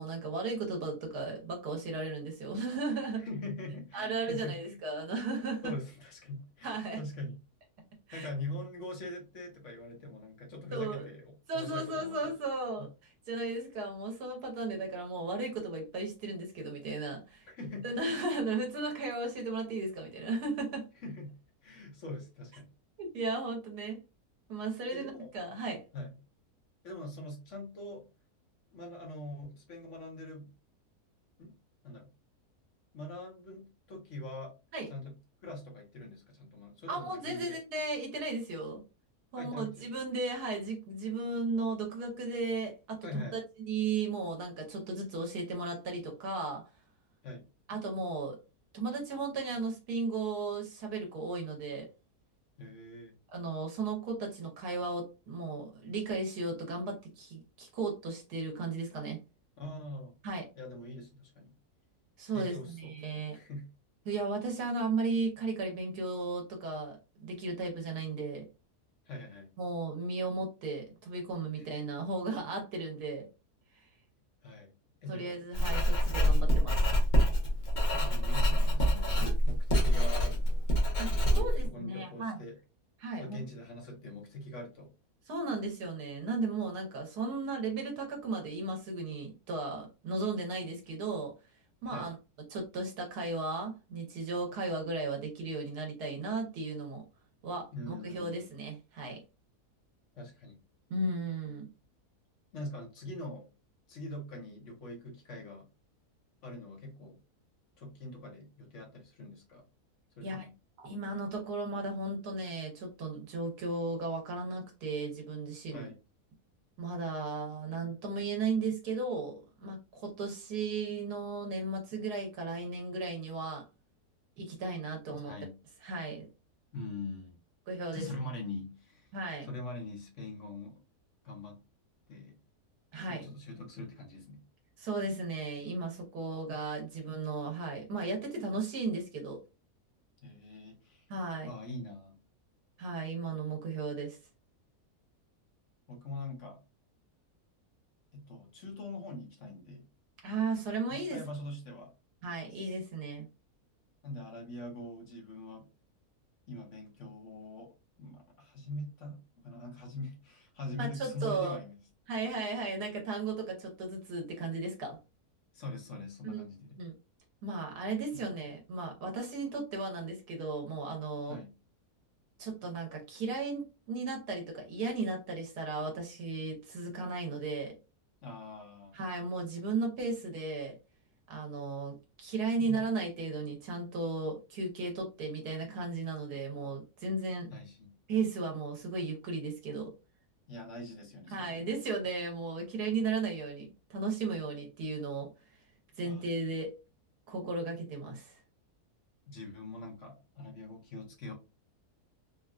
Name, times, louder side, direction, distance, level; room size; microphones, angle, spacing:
voice 1, 0.0-3.3 3.9-5.7 6.6-7.0 8.1-8.3 10.7-11.1 11.5-12.9 13.3-17.5 17.8-20.9 23.0-24.0 24.5-25.8 34.7-34.9 36.9-38.8 39.3-46.6 47.7-48.4 48.7-51.9 53.3-59.2 60.2-60.4 62.2-63.4 64.1-68.4 69.6-73.3 75.1-76.9 81.0-82.4 83.0-83.4 85.3-91.3 91.8-92.2 92.5-97.0 97.4-99.2 100.9-101.7 110.2-110.5 110.8-115.9 116.8-123.6 124.4-125.3 125.8-126.3 127.7-128.1 129.1-129.5 132.9-133.2 134.8-139.4 141.1-141.5 142.8-144.2 150.2-151.2 152.2-153.3 160.8-161.6 162.1-165.0 166.2-166.4 166.8-166.9 167.4-171.4 172.4-177.7 178.9-180.8 181.3-187.5 188.1-189.9 191.3-195.3 196.0-196.8 197.3-198.4, right 3 dB, 85° right, 1.5 m, -35 dB
voice 2, 3.2-4.8 5.6-7.4 8.1-12.3 12.8-12.9 17.5-18.2 21.0-22.7 24.9-25.3 25.9-26.2 26.8-28.1 28.7-30.5 31.4-31.6 31.8-32.1 32.9-34.6 34.9-37.6 39.4-39.9 43.0-43.4 47.2-47.5 52.6-53.2 59.6-60.2 60.6-61.5 62.3-63.7 69.1-69.5 71.6-71.7 74.4-74.7 75.0-75.4 78.0-80.7 81.1-82.6 83.1-84.9 91.9-92.1 97.7-98.4 100.2-100.6 102.5-103.5 103.9-105.7 106.4-107.2 107.8-109.6 110.2-110.6 115.7-116.0 125.3-125.6 126.7-127.4 127.9-129.1 129.4-130.8 131.2-131.6 132.1-132.4 133.1-134.5 140.2-141.1 141.4-142.2 145.9-146.6 148.1-149.9 150.9-151.9 152.6-152.7 154.0-155.7 156.5-157.7 158.0-161.8 165.5-166.8 171.3-171.6 178.2-179.0 182.6-183.0 187.5-188.0 190.5-191.7 196.0-196.2 199.3-201.3, left 2 dB, 55° left, 1.2 m, -43 dB
Writing, 75.5-81.7, equal, 35° left, 0.8 m, -26 dB
3.9 x 2.3 x 2.4 m
omnidirectional pair, 1.6 m